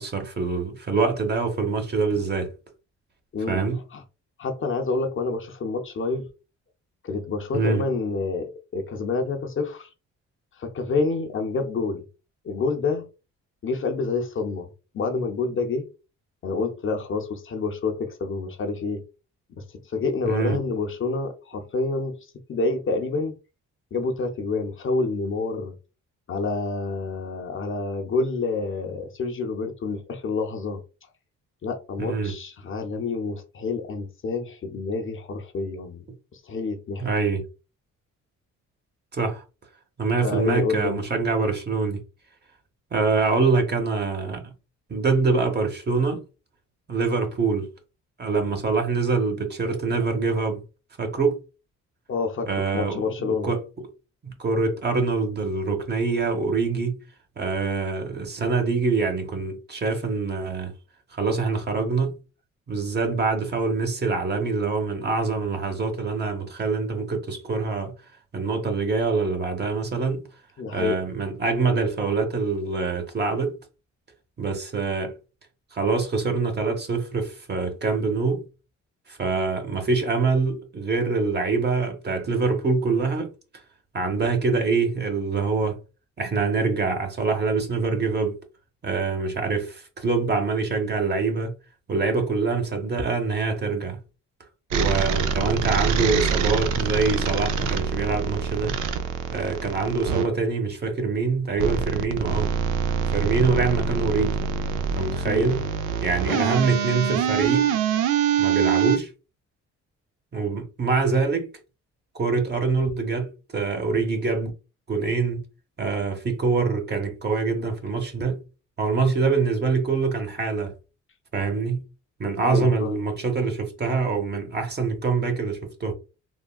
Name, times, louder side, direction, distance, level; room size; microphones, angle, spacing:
voice 1, 0.0-2.5 3.5-3.8 7.5-7.8 20.2-20.6 32.0-32.3 37.0-37.5 39.1-39.4 40.0-42.0 42.9-44.5 44.9-46.2 46.9-47.7 48.2-50.6 51.0-51.4 52.5-53.6 54.2-57.0 57.4-60.7 61.1-62.2 62.7-67.9 68.3-70.2 70.7-73.5 74.4-75.1 75.7-78.4 79.1-83.3 83.9-85.8 86.2-88.4 88.8-91.5 91.9-94.0 94.7-98.8 99.3-102.5 103.1-104.4 105.0-105.6 106.0-107.7 108.4-109.1 110.3-111.5 112.1-114.5 114.9-115.4 115.8-118.4 118.8-120.7 121.3-121.8 122.2-125.9, right 4 dB, 35° right, 0.8 m, -25 dB
voice 2, 3.3-4.0 4.4-6.3 7.0-9.9 10.6-12.0 12.4-13.1 13.6-14.7 14.9-15.9 16.4-19.0 19.6-22.2 22.5-23.3 23.9-25.7 26.3-30.8 31.6-36.0 36.3-37.1 40.2-41.0 52.1-53.5 70.6-71.0 105.2-105.5 106.3-106.6 122.4-123.0, left 4 dB, 45° left, 0.6 m, -28 dB
sound 1, 94.7-100.3 101.6-109.0, right 6 dB, 80° right, 0.5 m, -25 dB
3.5 x 2.1 x 2.3 m
cardioid pair, 90°, 30 cm